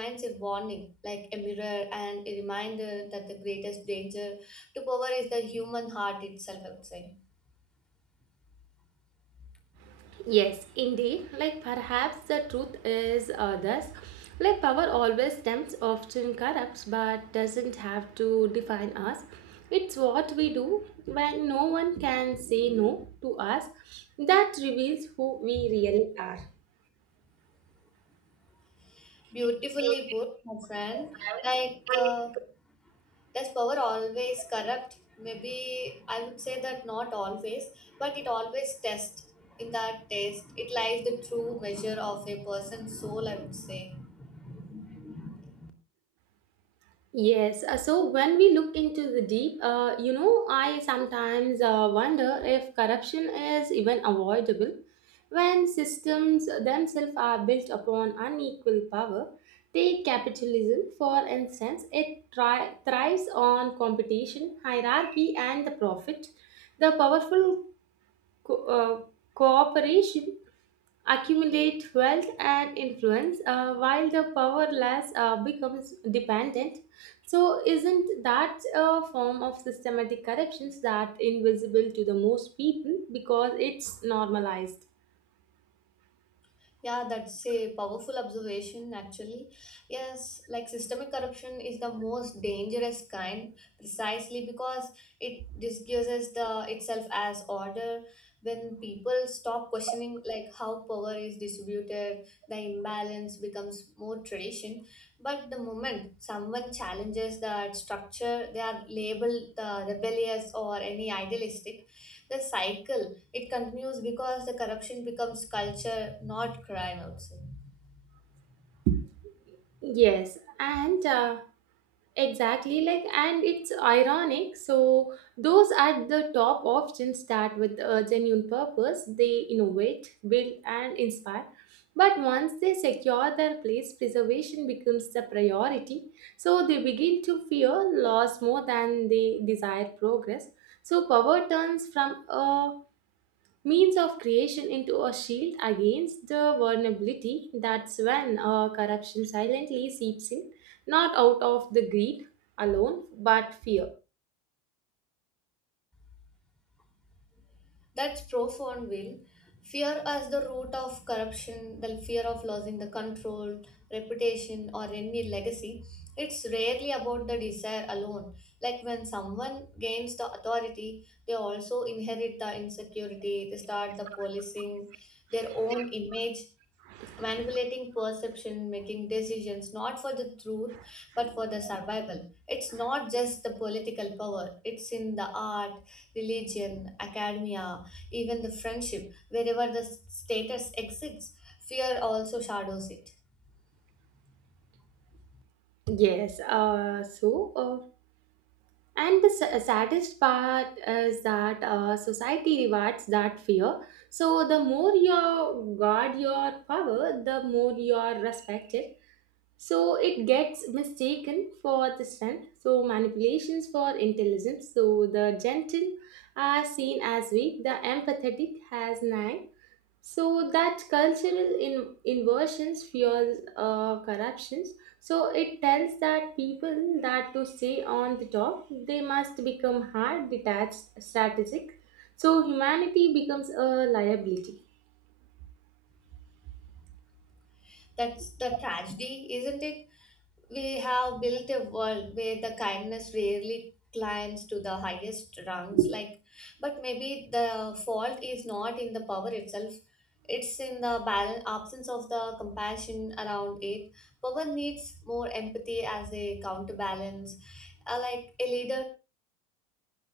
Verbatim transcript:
It's a warning, like a mirror and a reminder that the greatest danger to power is the human heart itself, I would say. Yes, indeed. Like perhaps the truth is uh, this. Like power always tempts, often corrupts, but doesn't have to define us. It's what we do when no one can say no to us that reveals who we really are. Beautifully put, my friend. Like, uh, does power always corrupt? Maybe I would say that not always, but it always tests. In that test, it lies the true measure of a person's soul, I would say. Yes, uh, so when we look into the deep, uh, you know, I sometimes uh, wonder if corruption is even avoidable when systems themselves are built upon unequal power. Take capitalism, for instance, it tri- thrives on competition, hierarchy, and the profit. The powerful co- uh, cooperation accumulate wealth and influence uh, while the powerless uh, becomes dependent. So isn't that a form of systematic corruptions that invisible to the most people because it's normalized? Yeah, that's a powerful observation actually. Yes, like systemic corruption is the most dangerous kind precisely because it disguises the itself as order. When people stop questioning like how power is distributed, the imbalance becomes more tradition. But the moment someone challenges that structure, they are labeled the rebellious or any idealistic. The cycle it continues because the corruption becomes culture, not crime, I would say. Yes, and uh, exactly, like, and it's ironic. So, those at the top often start with a genuine purpose. They innovate, build, and inspire. But once they secure their place, preservation becomes the priority. So, they begin to fear loss more than they desire progress. So, power turns from a means of creation into a shield against the vulnerability. That's when uh, corruption silently seeps in, not out of the greed alone, but fear. That's profound, Will. Fear as the root of corruption, the fear of losing the control, reputation, or any legacy. It's rarely about the desire alone. Like when someone gains the authority, they also inherit the insecurity, they start the policing their own image, manipulating perception, making decisions not for the truth but for the survival. It's not just the political power, it's in the art, religion, academia, even the friendship, wherever the status exists. Fear also shadows it. Yes, uh, so uh, and the sa- saddest part is that uh, society rewards that fear. So the more you guard your power, the more you are respected. So it gets mistaken for the strength. So manipulations for intelligence. So the gentle are seen as weak, the empathetic has nine. So that cultural in, inversions fuels uh, corruptions. So it tells that people that to stay on the top, they must become hard, detached, strategic. So humanity becomes a liability. That's the tragedy, isn't it? We have built a world where the kindness rarely climbs to the highest rungs, like, but maybe the fault is not in the power itself. It's in the balance, absence of the compassion around it. Power needs more empathy as a counterbalance. Uh, like a leader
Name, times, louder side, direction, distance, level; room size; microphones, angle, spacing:
voice 1, 0.0-7.2 25.6-25.7 28.8-32.3 33.3-34.8 35.2-39.1 39.4-45.7 86.8-117.7 158.0-159.2 159.6-168.3 168.6-171.0 171.3-176.4 177.2-193.0 237.6-240.1 240.5-243.6 243.9-246.0 246.3-249.8 250.3-258.8, left 1 dB, 5° left, 2.9 m, -34 dB
voice 2, 10.2-26.4 29.8-29.9 30.9-31.5 31.9-32.1 47.1-54.7 55.3-59.3 59.7-66.2 66.5-67.6 68.5-69.0 69.4-70.3 71.1-76.7 77.0-84.7 99.9-100.0 118.9-119.0 119.8-120.3 120.6-121.4 122.2-130.0 130.2-131.5 132.0-140.4 140.9-142.7 143.6-152.2 152.6-153.9 175.7-175.8 176.9-177.2 195.9-197.8 199.0-208.9 209.7-212.4 212.6-219.4 220.2-224.7 225.1-231.6 232.2-234.5 245.7-245.9, right 13 dB, 65° right, 2.0 m, -27 dB
20.0 x 12.5 x 2.4 m
hypercardioid pair, 100°, 19 cm